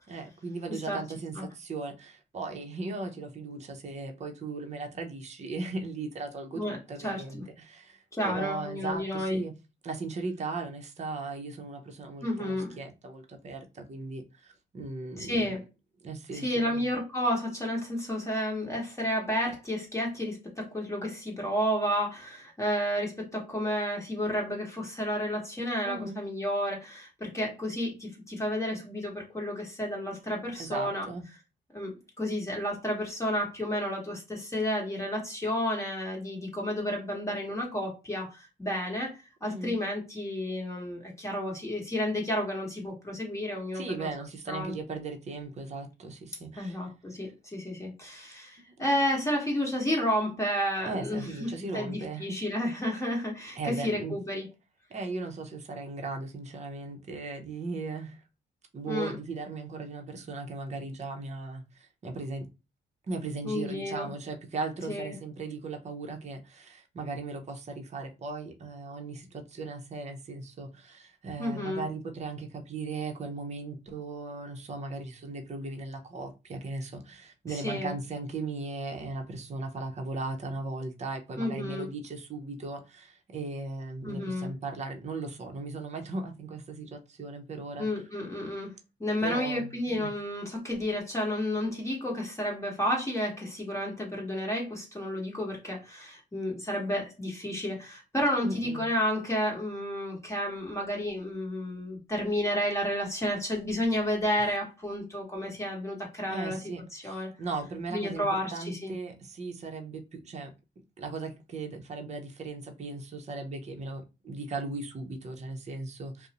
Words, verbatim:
Eh, quindi vado già a tanta sensazione. Poi io ti do fiducia, se poi tu l me la tradisci, lì te la tolgo Eh, tutta certo. ovviamente. Chiaro, Però ognuno di esatto, noi sì, la sincerità, l'onestà, io sono una persona molto Mh-mh. schietta, molto aperta, quindi, Sì, mhmm, nel sì, è la senso miglior cosa, cioè nel senso se essere aperti e schietti rispetto a quello che si prova, ehm, rispetto a come si vorrebbe che fosse la relazione è la cosa Mh-mh. migliore, perché così ti f ti fai vedere subito per quello che sei dall'altra persona, Esatto. ehm, così se l'altra persona ha più o meno la tua stessa idea di relazione, di di come dovrebbe andare in una coppia, bene, Mh-mh. altrimenti non è chiaro si si rende chiaro che non si può proseguire, ognuno Sì, per la beh, non sua si sta neanche lì strada. a perdere tempo, esatto, sì, sì. Esatto, sì, sì, sì, sì. Eh, se la fiducia si rompe, Eh, se mhmm, la fiducia si è rompe difficile Eh che beh, si mhmm, recuperi. eh, io non so se sarei in grado sinceramente di boh, Mh. di fidarmi ancora di una persona che magari già mi ha mi ha presa in mi ha presa in giro diciamo, cioè più che altro sarei Sì. sempre lì con la paura che magari me lo possa rifare. Poi, ehm, ogni situazione a sé, nel senso, ehm, Mh-mh. magari potrei anche capire quel momento, non so, magari ci son dei problemi nella coppia, che ne so, delle Sì. mancanze anche mie e una persona fa la cavolata una volta e poi magari me lo Mh-mh. dice subito, ehm, ne possiam Mh-mh. parlare. Non lo so, non mi sono mai trovata in questa situazione per ora. Mh, mh, mh, mh. Nemmeno io Però e quindi mh. non so che dire, cioè non non ti dico che sarebbe facile e che sicuramente perdonerei, questo non lo dico perché, mhmm, sarebbe s difficile, però non ti dico Mh-mh. neanche, mhmm, che magari, mhmm, terminerei la relazione, cioè bisogna vedere appunto come si è venuta a creare Eh la sì. situazione. No, per me la Bisogna cosa provarci, sì. importante sì, sarebbe più cioè, la cosa che d farebbe la differenza penso, sarebbe che me lo dica lui subito, cioè nel senso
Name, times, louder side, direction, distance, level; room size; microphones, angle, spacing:
voice 1, 0.1-9.5 9.8-15.5 16.0-16.9 25.8-26.2 30.6-31.3 39.4-39.8 43.7-46.9 48.6-49.0 50.8-52.5 53.6-54.2 54.9-58.2 58.7-62.5 63.1-87.9 89.2-90.1 98.4-98.9 106.3-110.5 111.0-116.3, right 3 dB, 35° right, 0.6 m, -37 dB
voice 2, 7.0-7.4 8.2-9.4 12.2-12.7 15.2-15.6 16.3-31.1 31.7-44.1 44.5-44.7 46.6-54.4 58.9-59.1 63.4-64.1 64.9-65.2 71.4-71.8 77.5-77.9 81.4-81.9 84.0-84.5 87.8-106.6 106.9-107.3 107.9-108.9, equal, 15° left, 1.1 m, -31 dB
2.5 x 2.0 x 2.8 m
cardioid pair, 90°, 20 cm